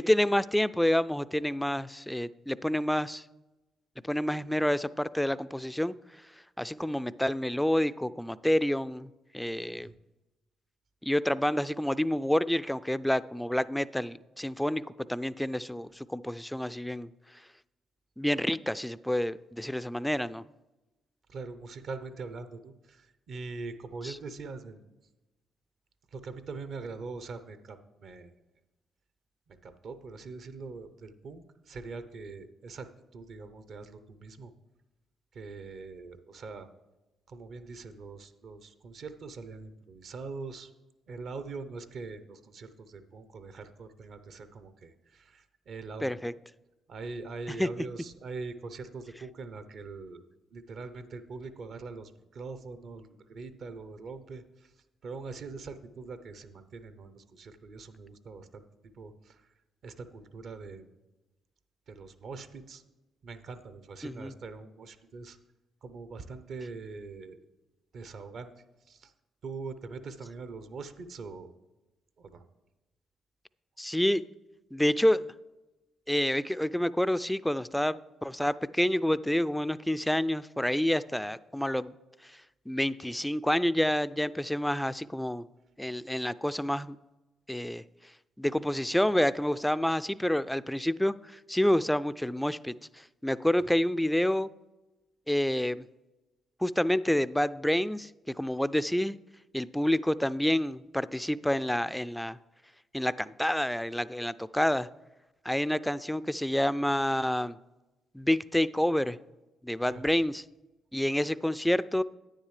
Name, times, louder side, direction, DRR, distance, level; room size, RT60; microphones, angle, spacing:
voice 1, 0.0-3.2 4.0-5.9 6.6-9.1 9.3-9.9 11.0-17.1 18.2-20.4 24.0-24.2 46.0-46.3 47.6-47.7 64.0-64.3 73.8-74.2 74.7-75.2 76.1-81.9 82.2-82.3 82.7-85.4 85.8-87.0 87.5-87.8 88.4-94.5 95.3-95.8 96.6-99.2 99.5-102.4 102.9-104.9 105.4-107.6 108.1-109.2 109.6-110.4 110.9-112.0, left 1 dB, 5° left, 15 dB, 0.3 m, -28 dB
voice 2, 21.3-24.8 26.1-28.3 29.5-32.9 33.1-34.5 35.3-36.7 37.3-40.7 41.1-46.2 46.9-50.2 50.5-54.7 55.0-58.6 58.9-59.5 59.8-60.9 61.9-62.8 63.2-65.4 65.8-67.4 67.9-68.5 68.8-69.1 69.4-71.5 72.2-72.4 109.9-110.0, right 4 dB, 60° right, 11 dB, 0.8 m, -43 dB
10.0 x 9.7 x 3.2 m, 1.1 s
hypercardioid pair, 50°, 0 cm